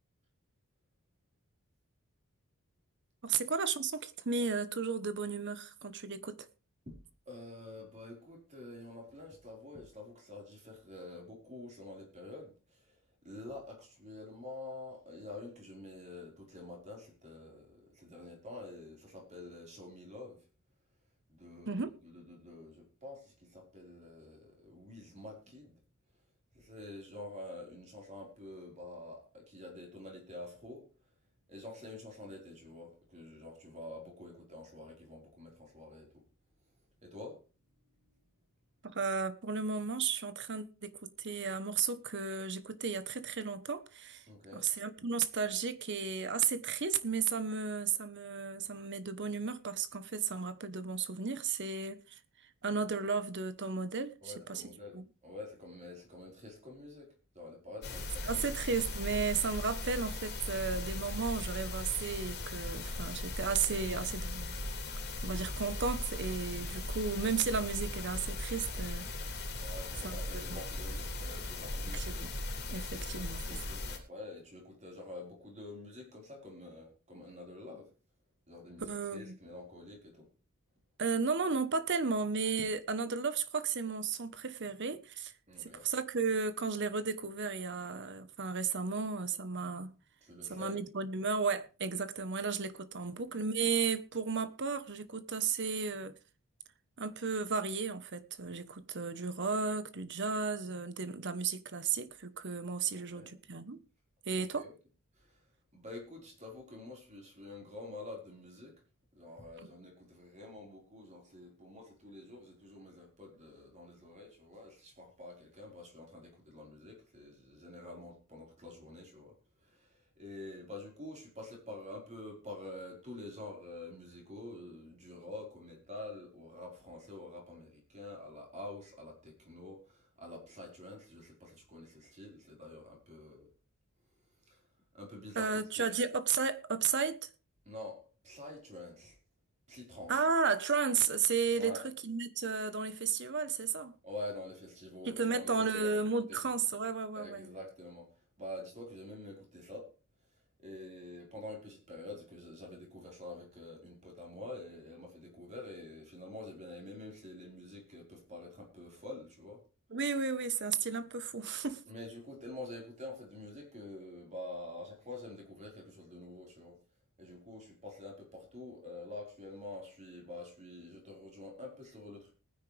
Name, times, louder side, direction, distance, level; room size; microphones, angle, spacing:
voice 1, 3.2-6.4 21.7-21.9 38.8-40.9 41.2-44.2 44.5-52.2 52.6-54.6 54.9-55.0 58.2-64.5 65.2-69.1 70.0-70.6 71.9-72.3 72.7-73.6 78.9-79.3 81.0-85.3 85.6-89.9 90.5-96.1 97.0-103.8 104.3-104.7 135.4-137.2 140.1-141.7 142.0-143.9 145.0-147.5 159.9-161.8, right 5 dB, 55° right, 1.0 m, -34 dB
voice 2, 7.3-13.0 13.2-20.4 21.3-25.8 26.5-30.9 31.5-36.2 37.0-37.4 44.3-44.7 54.2-58.5 69.6-72.1 72.9-77.9 78.5-80.3 85.5-85.9 90.2-90.8 93.0-93.2 102.9-103.3 104.3-104.7 105.1-105.4 105.7-108.8 109.1-119.3 119.6-133.5 134.5-134.7 134.9-135.9 137.6-139.1 139.7-140.2 141.5-141.8 144.0-146.0 146.3-146.5 147.1-148.1 148.4-149.9 150.6-159.6 161.9-166.8 167.2-172.3, left 2 dB, 30° right, 4.7 m, -47 dB
sound 1, 57.8-74.0, left 2 dB, 50° left, 3.3 m, -38 dB
20.0 x 9.7 x 3.4 m
head